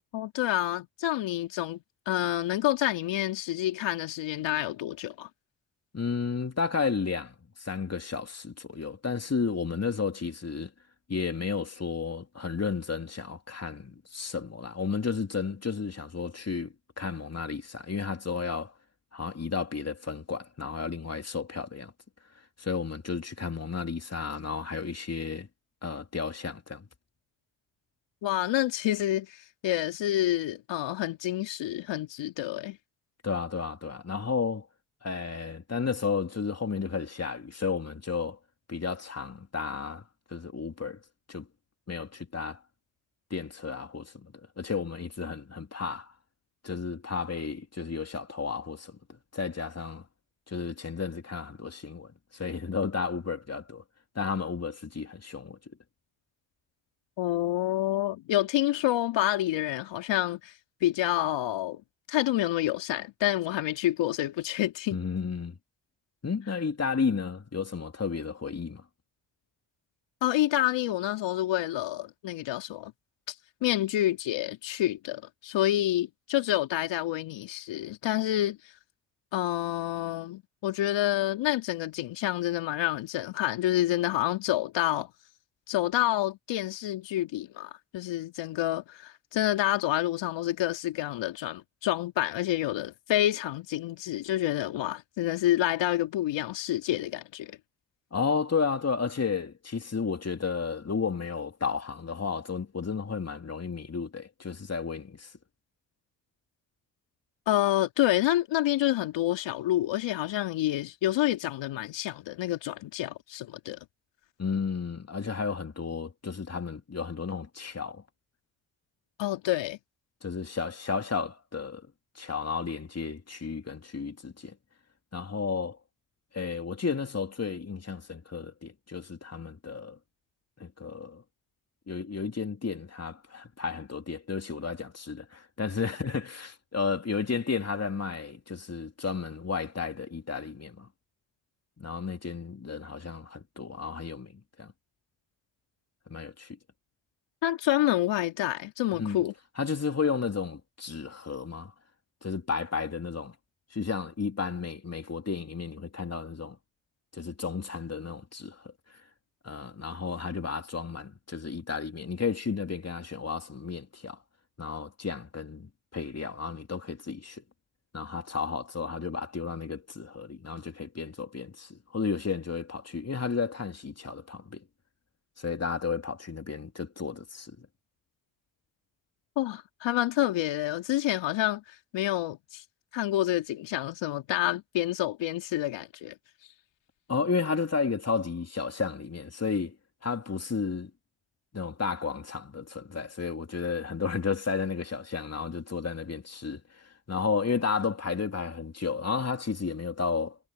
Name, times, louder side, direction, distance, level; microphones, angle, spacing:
voice 1, 0.1-1.8 2.1-5.3 28.2-32.8 57.2-60.5 60.8-61.8 62.1-65.0 70.2-72.9 73.6-78.6 79.3-85.1 85.7-97.6 107.5-113.8 119.2-119.8 147.4-149.3 179.4-181.6 181.9-182.6 182.9-186.1, left 14 dB, 70° left, 2.9 m, -28 dB
voice 2, 5.9-10.7 11.1-16.7 17.0-18.7 19.1-21.9 22.6-25.5 25.8-26.8 33.2-34.7 35.0-38.4 38.7-40.0 40.3-41.0 41.3-41.5 41.9-42.6 43.3-46.1 46.6-48.9 49.3-50.0 50.5-52.1 52.3-53.8 54.1-55.6 64.9-65.6 66.2-68.8 98.1-105.3 114.4-118.0 120.2-121.8 122.1-124.5 125.1-125.8 126.3-130.0 130.6-131.2 131.9-140.9 141.8-144.7 146.1-146.5 148.9-149.2 149.6-151.7 152.2-153.3 153.7-156.6 157.1-158.6 159.4-164.2 164.6-167.4 167.9-174.6 175.4-177.7 187.1-189.7 190.0-190.9 191.5-196.6 197.1-200.4, left 5 dB, 35° left, 3.2 m, -32 dB
hypercardioid pair, 45°, 46 cm